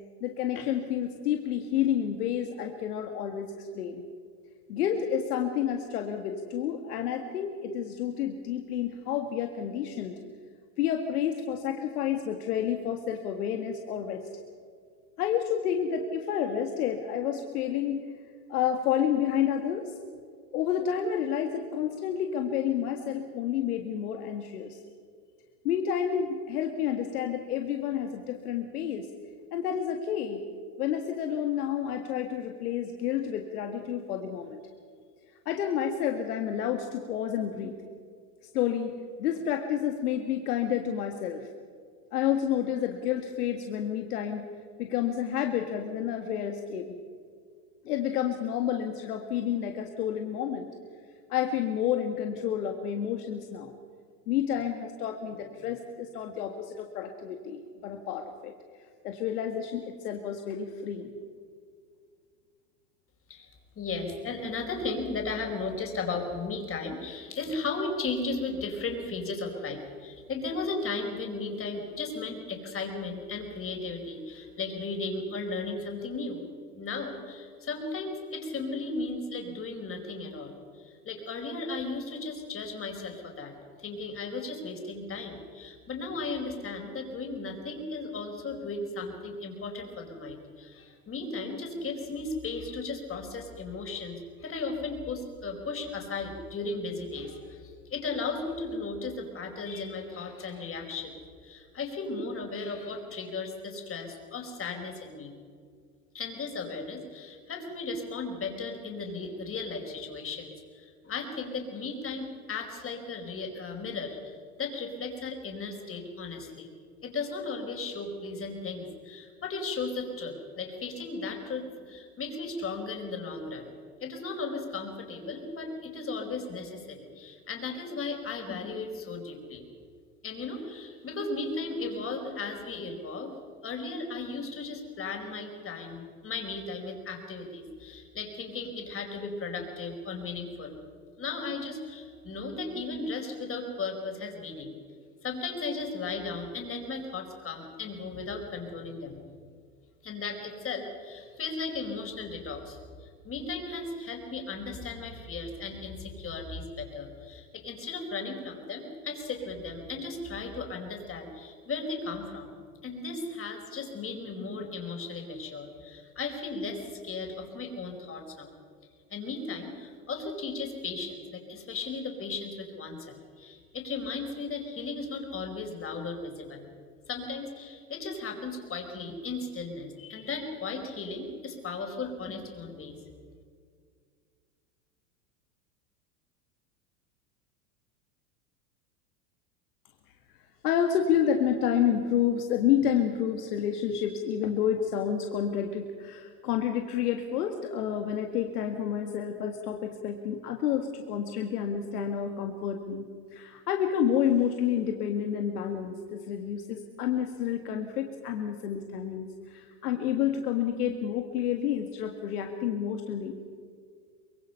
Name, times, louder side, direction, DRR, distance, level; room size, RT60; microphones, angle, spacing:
voice 1, 0.2-4.0 4.7-10.1 10.8-14.2 15.2-18.0 18.5-19.9 20.5-24.8 25.6-29.1 29.5-30.4 30.8-34.6 35.5-37.7 38.5-41.5 42.1-44.4 44.8-46.9 47.8-50.7 51.3-53.7 54.3-58.5 59.0-61.1 190.6-213.6, left 9 dB, 70° left, 4 dB, 2.0 m, -29 dB
voice 2, 63.7-76.5 76.8-83.5 83.8-101.2 101.4-105.3 106.1-116.7 117.0-123.7 124.0-129.6 130.2-133.3 133.6-140.8 141.2-144.7 145.2-149.2 150.0-162.6 162.8-168.5 169.1-176.7 177.1-182.9, left 3 dB, 30° left, 2 dB, 4.9 m, -36 dB
24.5 x 22.5 x 5.6 m, 2.1 s
hypercardioid pair, 100°, 47 cm